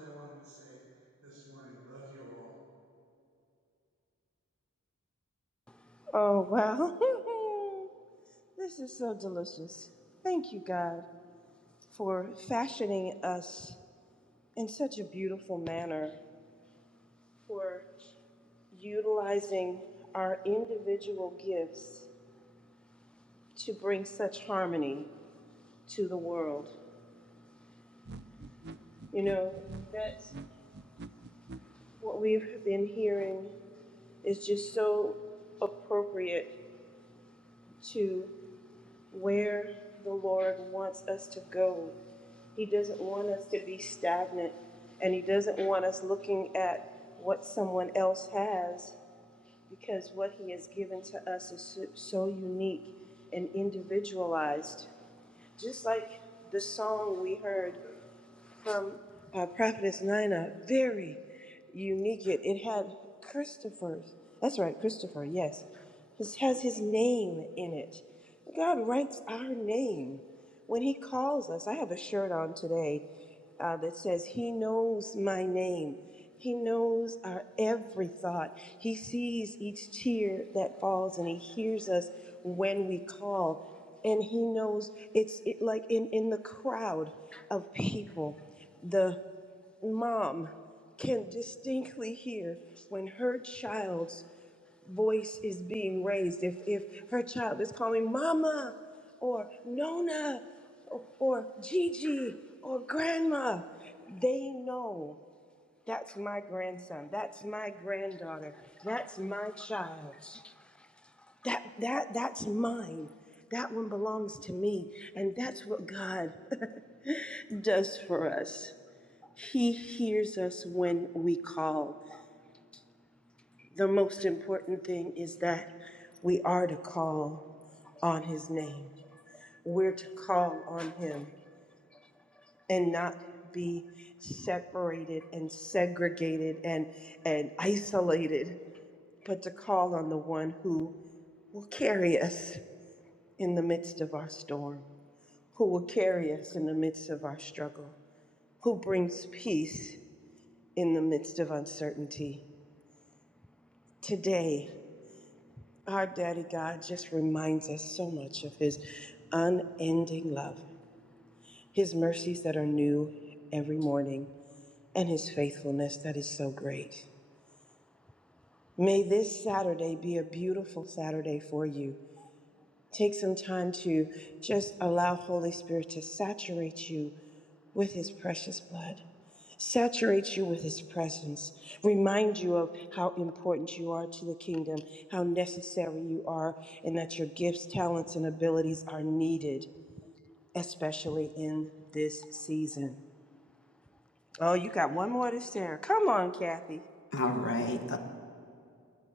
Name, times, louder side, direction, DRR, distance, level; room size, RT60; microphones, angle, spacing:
voice 1, 0.0-2.5, right 1 dB, 90° right, -5 dB, 6.2 m, -51 dB
voice 2, 6.1-7.9 8.6-9.9 10.2-11.0 12.0-13.8 14.6-16.2 17.5-18.1 18.7-19.8 20.1-22.1 23.6-25.1 25.9-26.8 27.4-27.5 27.9-28.3 29.0-30.3 32.0-36.8 37.6-38.8 39.1-48.9 49.8-52.8 53.3-55.1 55.4-59.0 59.3-62.9 63.2-64.0 64.4-65.8 66.2-68.0 68.5-70.2 70.7-73.0 73.6-76.0 76.4-83.6 84.0-88.4 88.8-89.2 89.8-90.5 91.0-92.6 92.9-94.2 94.9-98.7 99.2-100.4 100.9-102.4 102.6-105.1 105.9-110.5 111.4-113.1 113.5-118.7 119.4-122.2 123.7-127.4 127.9-128.9 129.3-131.3 132.7-133.2 133.5-138.6 139.2-140.9 141.5-142.6 143.4-144.8 145.6-147.9 148.6-150.0 150.8-152.4 154.0-154.7 155.9-160.5 161.4-163.1 163.5-164.3 164.9-167.1 168.8-172.3 172.9-177.1 177.7-179.1 179.6-189.7 190.5-193.0 194.3-196.8, equal, 5° left, 13 dB, 0.4 m, -33 dB
sound 1, 28.1-31.6, right 3 dB, 50° right, 0.6 m, -45 dB
voice 3, 197.1-198.0, left 1 dB, 50° left, 7 dB, 1.2 m, -31 dB
20.0 x 19.0 x 7.8 m, 2.4 s
head